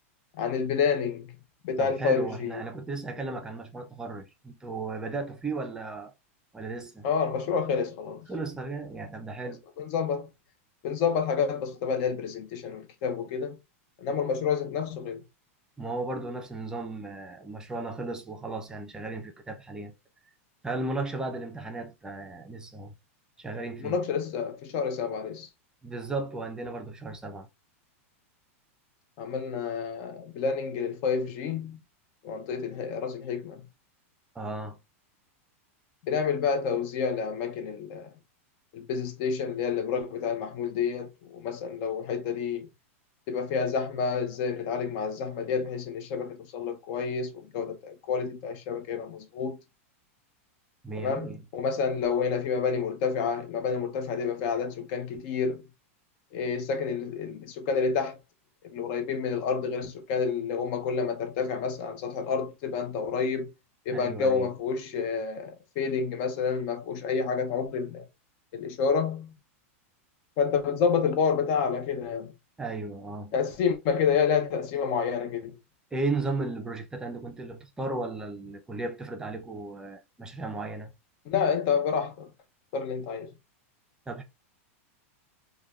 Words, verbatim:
عن البلاننج بتاع طب الفايف حلو، احنا انا جي كنت لسه هكلمك عن مشروع التخرج، انتوا بدأتوا فيه ولا ولا لسه؟ اه المشروع خلص خلاص. خلص طبيعي يعني، طب ده حلو. بنظبط بنظبط حاجات بسيطة بقى اللي هي البرزنتيشن والكتاب وكده، إنما المشروع ذات نفسه غير. ما هو برضو نفس النظام، آه، مشروعنا خلص وخلاص يعني شغالين في الكتاب حاليا. فالمناقشة بعد الامتحانات آه، لسه اهو شغالين فيه. المناقشة لسه في شهر سبعة لسه. بالظبط، وعندنا برضو في شهر سبعة. عملنا بلاننج للفايف جي منطقة الح- رأس الحكمة. اه. بنعمل بقى توزيع لأماكن ال- البيز ستيشن اللي هي الإبراج بتاع المحمول ديت، ومثلا لو الحتة دي تبقى فيها زحمة ازاي نتعالج مع الزحمة ديت بحيث إن الشبكة توصل لك كويس والجودة بتاع الكواليتي بتاع الشبكة يبقى مظبوط. مية تمام. مية. ومثلا لو هنا في مباني مرتفعة، المباني المرتفعة دي يبقى فيها عدد سكان كتير، إيه، السكن ال- السكان اللي تحت اللي قريبين من الأرض غير السكان اللي هم كل ما ترتفع مثلا عن سطح الأرض تبقى أنت قريب، يبقى ايوه الجو ما ايوه. فيهوش فيدنج مثلا، ما فيهوش أي حاجة تعوق ال- الإشارة. فأنت بتظبط الباور بتاعها على كده يعني. ايوه اه. تقسيمة كده، هي لها تقسيمة معينة كده. ايه نظام البروجكتات عندكم؟ انتوا اللي بتختاروا ولا الكلية بتفرض عليكم آه، مشاريع معينة؟ لا أنت براحتك، اختار اللي أنت عايزه. طب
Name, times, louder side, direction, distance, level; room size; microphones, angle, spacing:
voice 1, 0.3-1.4 1.6-2.6 7.0-8.3 9.8-10.3 10.8-13.6 14.0-15.2 23.8-25.5 29.2-31.8 32.2-33.7 36.0-38.1 38.7-42.7 43.3-49.6 51.0-55.6 56.3-58.2 58.6-63.5 63.9-68.1 68.5-69.4 70.4-72.3 73.3-75.5 81.3-82.3 82.7-83.3, left 6 dB, 45° left, 0.6 m, -29 dB
voice 2, 1.8-6.1 6.5-7.1 8.3-9.6 15.8-19.9 20.6-22.9 23.4-24.0 25.8-27.5 34.4-34.8 50.8-51.4 63.9-64.5 72.6-73.3 75.9-80.9 84.1-84.2, right 3 dB, 10° right, 0.4 m, -35 dB
3.2 x 2.3 x 2.3 m
supercardioid pair, 150°, 7 cm